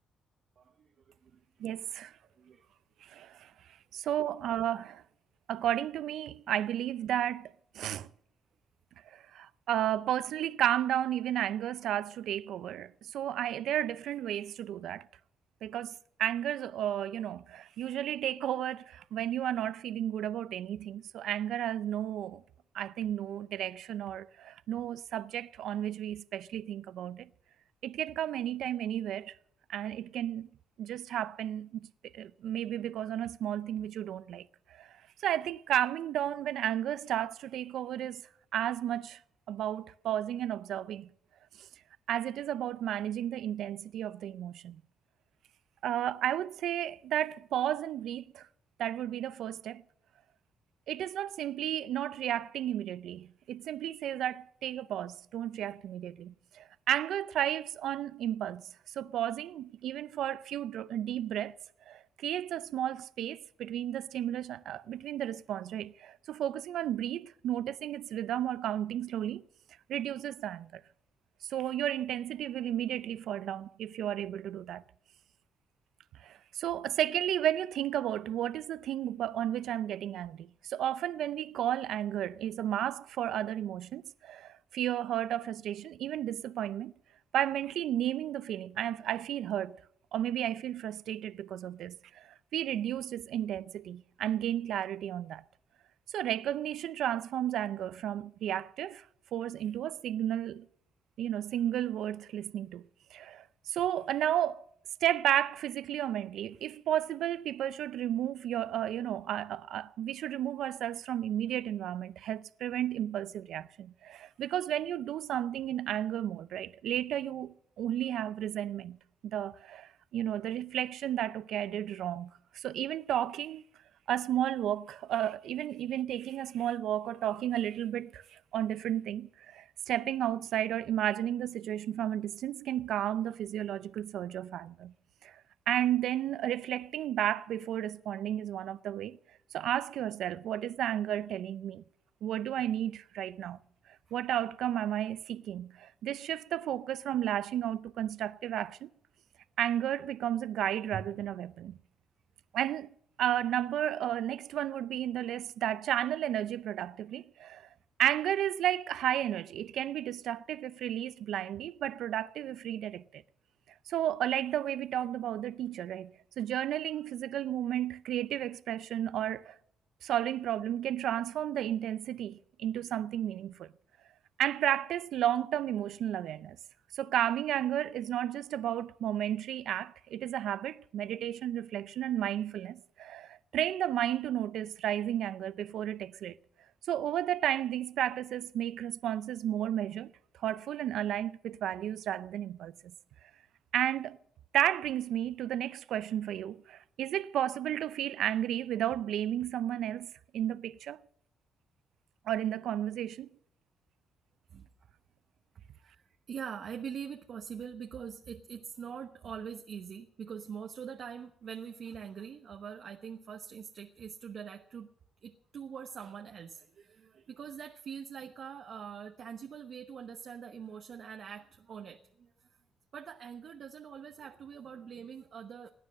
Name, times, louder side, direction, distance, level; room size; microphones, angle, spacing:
voice 1, 0.6-1.9 2.2-2.7 144.1-144.2 150.9-151.0 157.4-157.7 204.5-204.9 205.5-214.9 215.2-222.6 222.9-225.7, right 7 dB, 60° right, 1.0 m, -44 dB
voice 2, 1.6-2.1 3.0-3.5 3.9-5.0 5.5-8.1 9.1-15.1 15.6-22.4 22.7-27.3 27.8-29.3 29.7-30.5 30.8-31.9 32.1-34.5 34.7-34.9 35.2-38.2 38.5-39.2 39.5-41.1 42.1-44.8 45.8-48.5 48.8-49.8 50.9-58.7 59.0-61.5 61.9-69.4 69.9-70.8 71.5-74.8 76.2-86.9 87.3-89.8 90.1-95.4 96.1-99.0 99.3-100.7 101.2-102.8 103.1-104.6 105.0-119.0 119.3-123.6 124.1-134.9 135.2-135.3 135.7-139.2 139.5-141.8 142.2-143.6 144.1-148.9 149.6-151.8 152.5-157.7 158.0-163.0 163.9-169.5 170.0-173.7 174.4-176.6 176.9-186.4 186.9-190.1 190.4-192.9 193.7-194.2 194.5-200.1 200.3-201.0 202.3-203.3, right 11 dB, 75° right, 0.5 m, -33 dB
18.0 x 9.9 x 6.7 m
cardioid pair, 90°, 0 cm